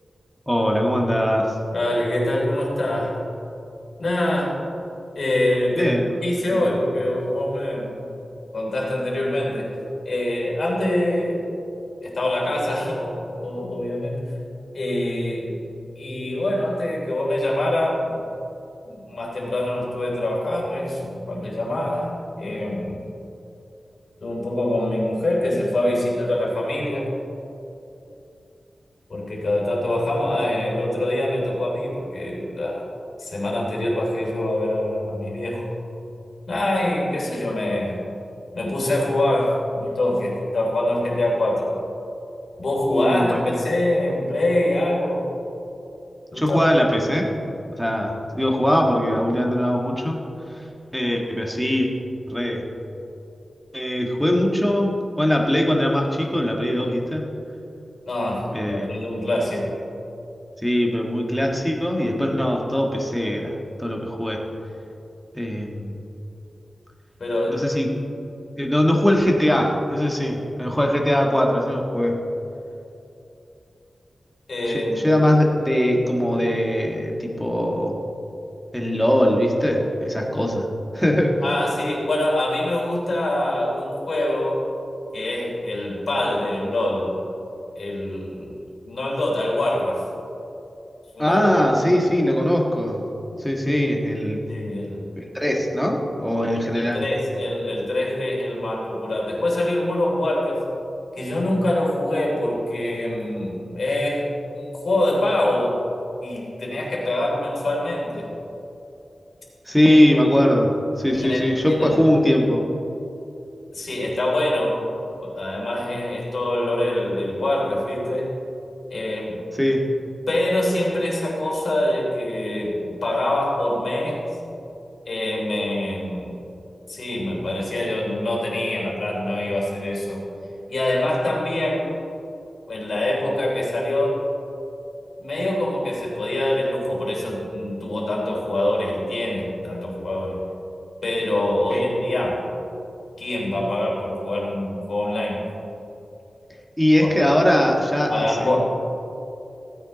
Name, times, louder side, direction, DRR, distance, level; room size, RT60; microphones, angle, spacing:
voice 1, 0.5-1.5 5.7-6.1 6.5-6.7 42.9-43.4 46.3-47.2 47.7-50.2 50.9-51.9 52.3-52.6 53.7-57.3 58.5-58.9 60.6-63.5 63.8-64.4 65.3-65.9 67.5-67.9 68.6-72.2 75.0-78.0 78.7-80.7 80.9-81.4 91.2-93.0 93.4-94.4 95.2-97.0 109.7-112.7 119.6-119.9 141.7-141.8 146.8-148.6, equal, ahead, 0 dB, 1.6 m, -21 dB
voice 2, 1.7-3.2 4.0-4.6 5.1-8.1 8.5-9.8 10.0-11.6 12.0-14.3 14.7-15.5 15.9-18.2 18.8-23.0 24.2-27.1 29.1-32.9 33.2-35.7 36.5-38.0 38.5-41.7 42.6-45.2 46.3-46.6 58.1-59.7 67.2-67.6 74.5-75.1 81.4-84.7 85.1-87.1 87.7-90.0 91.1-91.4 94.5-95.0 96.7-100.6 101.1-104.3 104.6-105.8 106.2-108.3 111.1-112.0 113.7-114.8 115.2-118.3 118.9-119.4 120.3-124.2 125.0-126.4 126.9-130.2 130.7-131.9 132.7-134.2 135.2-140.4 141.0-142.5 143.2-145.4 147.0-147.3 148.1-148.6, left 1 dB, 60° left, -3 dB, 3.2 m, -24 dB
16.0 x 9.1 x 4.0 m, 2.8 s
wide cardioid pair, 115°, 0 cm